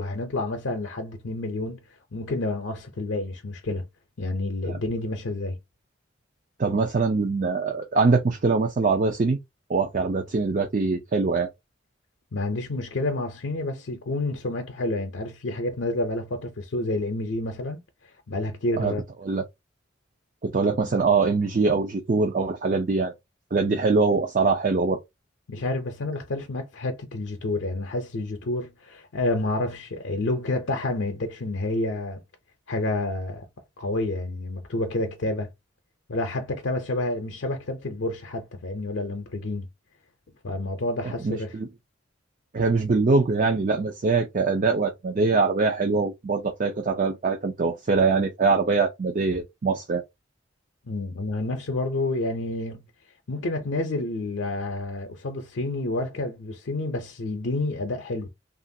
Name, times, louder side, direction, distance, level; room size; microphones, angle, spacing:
voice 1, 0.0-1.8 2.1-3.9 4.2-5.6 12.3-17.8 18.3-19.0 25.5-32.2 32.7-33.5 33.8-35.5 36.1-39.7 40.4-41.5 50.8-52.9 53.3-58.3, left 2 dB, 70° left, 0.6 m, -29 dB
voice 2, 6.6-9.4 9.7-11.5 18.8-18.9 19.2-19.4 20.4-23.1 23.5-25.0 41.0-41.7 42.5-50.0, right 4 dB, 45° right, 0.5 m, -23 dB
2.9 x 2.4 x 2.6 m
head